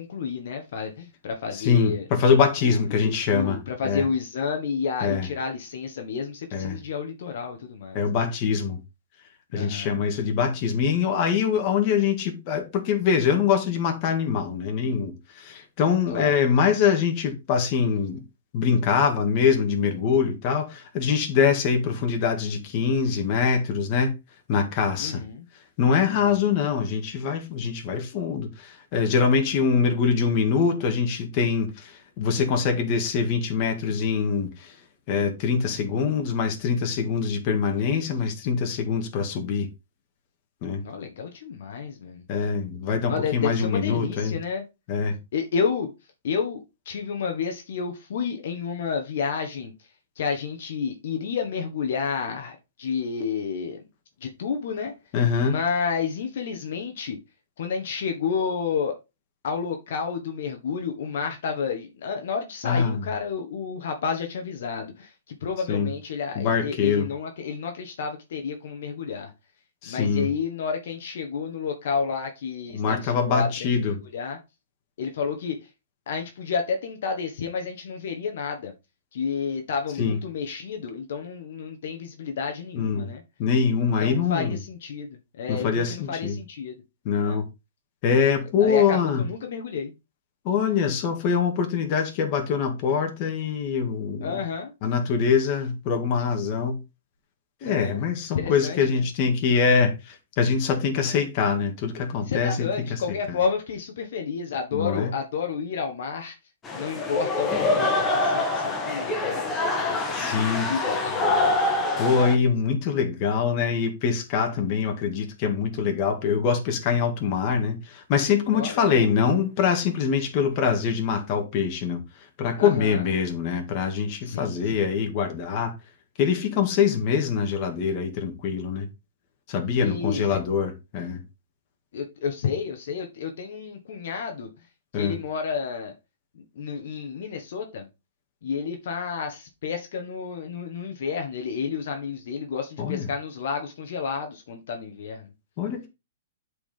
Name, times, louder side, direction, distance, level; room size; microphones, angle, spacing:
voice 1, 0.0-2.1 2.6-8.1 9.5-10.0 16.1-16.3 25.0-25.4 26.1-26.4 40.8-42.2 43.1-44.6 45.3-45.9 46.2-49.7 50.2-53.8 54.2-54.9 55.5-57.2 57.6-59.0 59.4-69.3 69.9-74.4 75.0-75.6 76.1-78.7 79.1-83.2 84.0-86.8 87.2-87.4 88.6-89.9 94.2-94.7 97.6-98.0 98.3-99.0 102.3-106.4 106.7-110.4 110.7-111.9 118.5-119.1 122.6-123.0 124.2-124.9 129.8-130.4 131.9-134.5 134.9-135.9 136.3-137.9 138.4-145.3, left 6 dB, 65° left, 1.5 m, -30 dB
voice 2, 1.5-4.0 5.0-5.3 6.5-6.8 7.9-8.8 9.5-18.2 18.5-24.1 24.5-25.2 25.8-34.8 35.1-39.7 40.6-40.8 42.3-44.4 44.9-45.2 55.1-55.6 62.6-63.1 65.7-65.9 66.4-67.1 69.8-70.3 72.7-74.0 80.0-80.2 82.7-83.1 83.4-84.6 85.5-86.4 87.1-87.5 88.0-89.2 90.4-94.4 94.8-96.8 97.6-103.0 103.3-103.4 104.7-105.1 110.1-110.7 112.0-122.0 122.4-125.7 126.2-128.9 129.5-131.2 134.9-135.2 142.8-143.1 145.6-145.9, left 6 dB, 35° left, 2.0 m, -24 dB
sound 1, 106.6-112.4, left 2 dB, 15° left, 1.4 m, -25 dB
8.3 x 5.0 x 3.8 m
hypercardioid pair, 155°, 0 cm